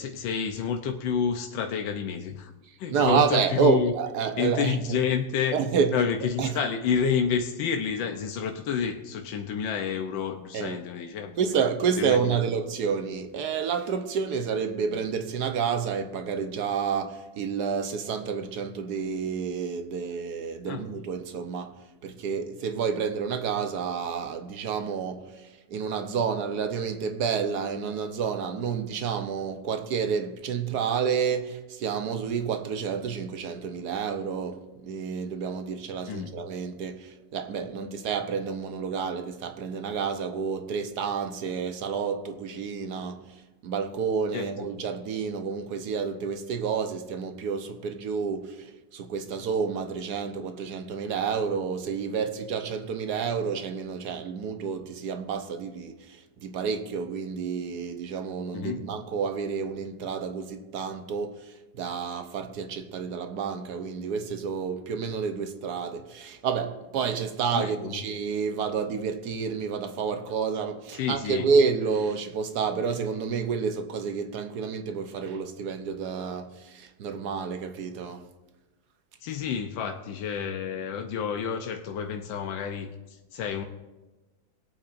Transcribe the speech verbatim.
Sei, sei molto più stratega di me, No, molto vabbè, più oh, eh, intelligente, no, eh, perché ci sta il reinvestirli, sai, se soprattutto se sono centomila euro, eh, giustamente uno dice, "Eh, questa, li questa è una delle vendi." opzioni. Eh, l'altra opzione sarebbe prendersi una casa e pagare già il sessanta per cento di- de- del Ah, mutuo, insomma, perché se vuoi prendere una casa, diciamo, in una zona relativamente bella, in una zona non, diciamo, quartiere centrale, stiamo sui quattrocento cinquecento mila euro, e dobbiamo dircela mm, sinceramente. Eh, beh, non ti stai a prendere un monolocale, ti stai a prendere una casa con tre stanze, salotto, cucina, balcone, certo. col giardino, comunque sia, tutte queste cose, stiamo più su per giù su questa somma trecento quattrocento mila euro. Se gli versi già centomila euro, c'è meno, cioè il mutuo ti si abbassa di, di- di parecchio, quindi diciamo non devi Mhm. manco avere un'entrata così tanto da farti accettare dalla banca, quindi queste sono più o meno le due strade. Vabbè, poi c'è sta che Ecco, dici vado a divertirmi, vado a fare qualcosa, sì, anche sì. quello ci può stare, però secondo me quelle sono cose che tranquillamente puoi fare con lo stipendio da normale, capito? Sì, sì, infatti, cioè, oddio, io certo poi pensavo magari, sai,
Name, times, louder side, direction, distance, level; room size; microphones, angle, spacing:
voice 1, 0.0-2.5 2.8-3.9 4.4-5.5 5.9-11.3 12.0-12.4 20.7-20.8 36.1-36.3 44.3-44.7 58.5-58.8 67.5-68.0 70.9-71.5 79.2-83.6, left 7 dB, 90° left, 1.5 m, -29 dB
voice 2, 2.9-5.0 5.5-6.0 6.4-6.6 10.5-10.8 11.4-21.7 22.0-43.2 43.6-56.0 56.4-78.3, right 6 dB, 65° right, 1.3 m, -29 dB
22.0 x 8.6 x 2.6 m
omnidirectional pair, 2.0 m